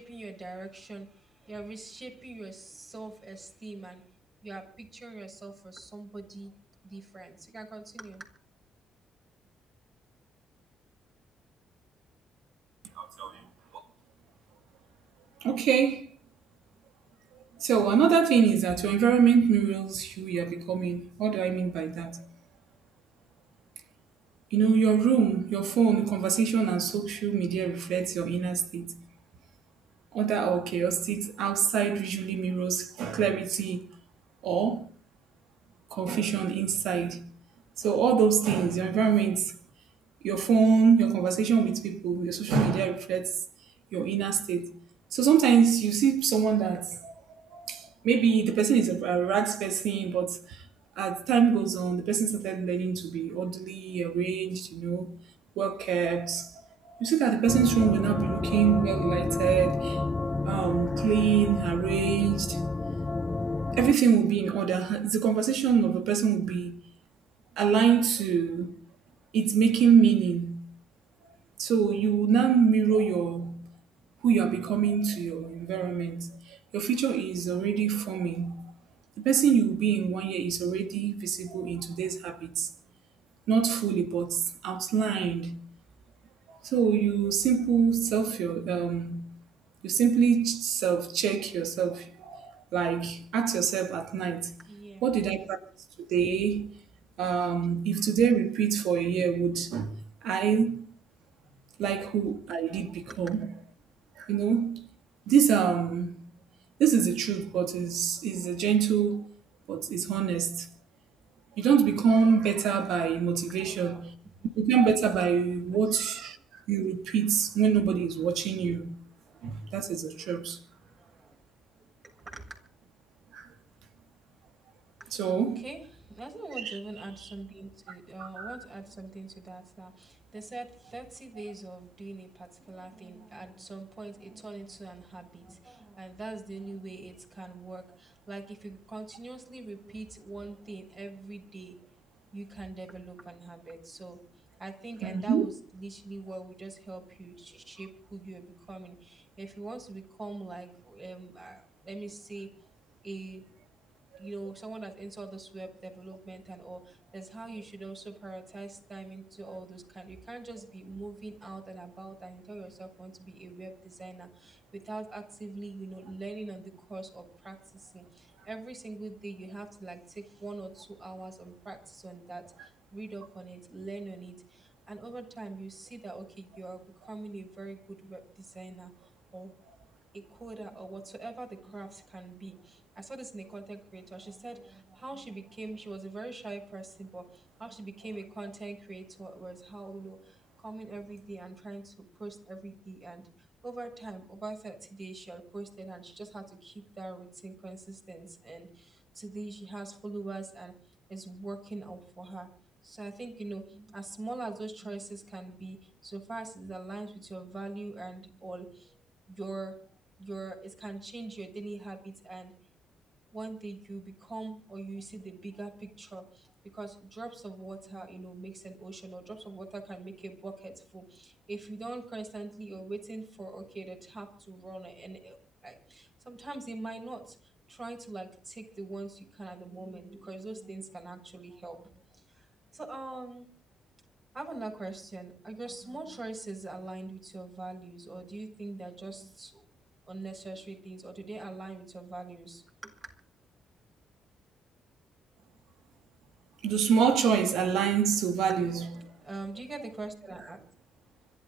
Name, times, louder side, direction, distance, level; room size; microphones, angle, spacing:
voice 1, 0.0-4.1 4.4-6.5 6.8-8.3 94.6-95.3 103.1-103.3 113.5-114.0 114.4-114.5 115.7-115.8 119.3-119.5 120.8-121.4 122.1-122.6 125.0-141.8 142.3-152.7 153.0-153.5 154.2-178.9 179.3-179.5 180.1-193.2 193.6-200.7 201.1-202.5 202.8-209.0 209.3-209.8 210.2-212.5 213.3-225.4 225.6-227.4 227.7-232.5 232.7-233.5 234.3-239.7 240.1-243.1 248.5-248.7 249.2-250.6, right 3 dB, 30° right, 7.4 m, -43 dB
voice 2, 13.0-13.4 13.7-13.8 15.4-16.1 17.6-22.2 24.5-29.0 30.1-33.9 34.4-34.9 35.9-37.3 37.8-39.6 40.2-43.3 43.9-44.7 45.1-47.2 47.5-50.6 51.0-55.1 55.6-56.5 56.8-60.0 60.4-62.6 63.0-63.1 63.8-66.7 67.6-68.7 69.3-70.6 71.3-71.4 71.6-73.6 74.2-78.6 79.2-82.7 83.5-85.6 86.5-89.3 89.8-94.5 95.0-95.6 96.1-96.7 97.2-100.0 100.2-100.9 101.8-103.5 104.2-104.9 105.3-106.1 106.8-109.3 109.7-110.7 111.6-114.1 114.6-119.0 119.4-120.6 123.3-123.5 125.1-125.6 126.6-126.8 128.2-128.6 145.0-145.5 246.6-248.9, right 7 dB, 85° right, 2.4 m, -25 dB
sound 1, 57.5-63.9, left 3 dB, 20° left, 0.7 m, -30 dB
25.5 x 14.0 x 3.9 m
cardioid pair, 90°, 0 cm